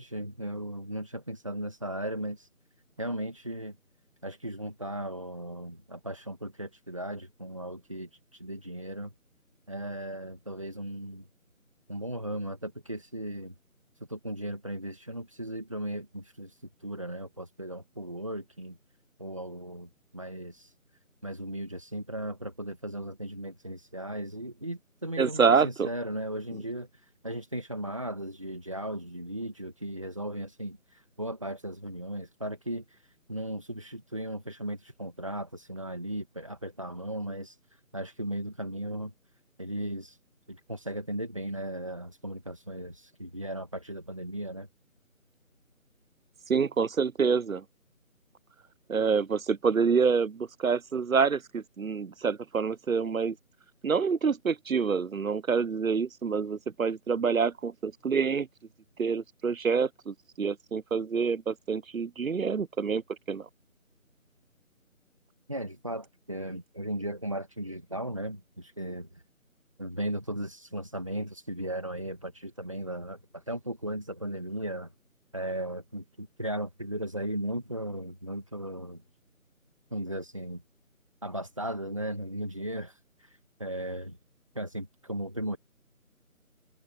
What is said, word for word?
Eu não tinha pensado nessa área, mas realmente acho que juntar o- a paixão por criatividade com algo que te, te dê dinheiro é talvez um, um bom ramo, até porque se, se eu tô com dinheiro para investir, eu não preciso ir para uma infraestrutura, né? Eu posso pegar um coworking ou algo mais, mais humilde assim para para poder fazer os atendimentos iniciais. E, e também vamos ser Exato. sinceros, né? Hoje em dia a gente tem chamadas de, de áudio, de vídeo que resolvem assim boa parte das reuniões. Claro que não substitui um fechamento de contrato, assinar ali, apertar a mão, mas acho que o meio do caminho eles ele consegue atender bem, né, as comunicações que vieram a partir da pandemia, né? Sim, com certeza. É, você poderia buscar essas áreas que, hum, de certa forma, são mais, não introspectivas, não quero dizer isso, mas você pode trabalhar com seus clientes e ter os projetos e assim fazer bastante dinheiro também, por que não? É, de fato, porque hoje em dia com marketing digital, né, acho que vendo todos esses lançamentos que vieram aí a partir também da, até um pouco antes da pandemia, é, que que criaram figuras aí muito, muito, vamos dizer assim, abastadas, né, no no dinheiro, é, assim, como o Primo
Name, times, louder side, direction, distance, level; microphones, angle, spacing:
voice 1, 0.0-2.5 3.0-3.8 4.2-9.1 9.7-11.3 11.9-13.5 14.0-18.8 19.2-20.7 21.2-39.1 39.6-40.2 40.5-44.7 65.5-69.2 69.8-74.9 75.3-79.0 79.9-80.6 81.2-84.2 84.6-85.6, right 1 dB, 25° right, 2.0 m, -36 dB
voice 2, 25.2-25.9 46.5-47.6 48.9-53.4 53.8-58.5 59.0-63.0 63.3-63.5, right 5 dB, 70° right, 0.7 m, -27 dB
figure-of-eight pair, 180°, 42 cm